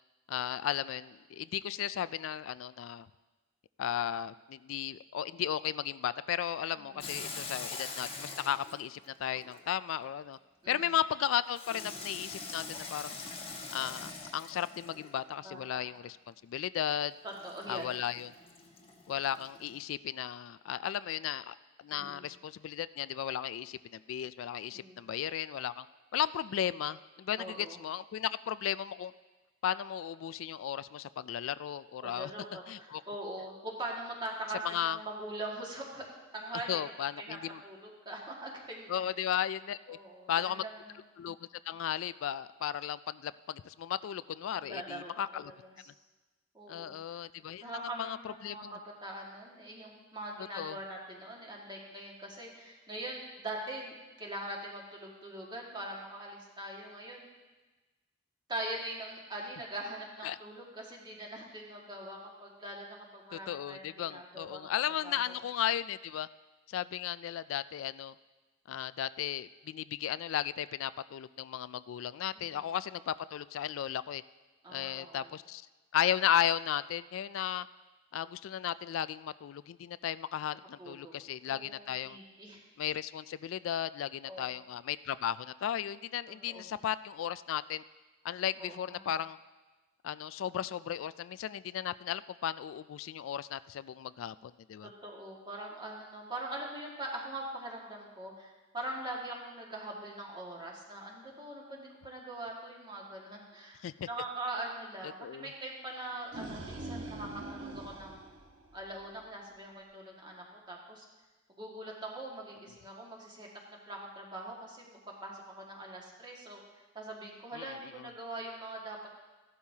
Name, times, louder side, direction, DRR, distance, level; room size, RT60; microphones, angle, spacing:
voice 1, 0.3-3.1 3.8-10.4 10.7-13.1 13.7-17.1 17.7-18.3 19.1-21.5 21.8-25.9 26.1-29.1 29.6-32.3 32.7-33.0 34.6-35.0 36.7-37.6 38.9-40.0 40.3-40.6 41.2-41.4 41.7-45.5 46.7-48.7 50.5-50.8 60.2-60.4 63.3-66.3 66.7-68.1 68.7-74.2 74.7-75.6 75.9-77.7 78.1-82.2 82.8-87.8 88.2-89.4 90.0-94.9 103.8-104.1 105.2-105.5 117.5-118.1, left 10 dB, 90° left, 16 dB, 0.3 m, -35 dB
voice 2, 6.8-7.1 10.6-10.9 15.4-15.8 17.2-17.9 21.9-22.3 24.7-25.1 27.4-27.8 32.0-36.0 36.3-36.8 37.2-39.1 39.9-41.0 44.5-45.9 46.5-47.0 47.6-57.3 58.5-64.6 65.0-65.4 72.3-72.7 74.6-75.3 80.8-81.2 81.5-82.6 84.2-84.6 86.5-86.7 88.6-89.1 94.8-108.2 108.7-111.1 111.5-116.6 116.9-119.2, right 1 dB, 25° right, -2 dB, 1.9 m, -42 dB
Water tap faucet / Sink (filling or washing), 7.0-10.0 11.5-15.3 17.3-19.8, left 4 dB, 30° left, 1.3 m, -44 dB
sound 1, 106.0-109.2, right 2 dB, 85° right, 1.2 m, -43 dB
14.0 x 11.5 x 2.8 m, 1.2 s
head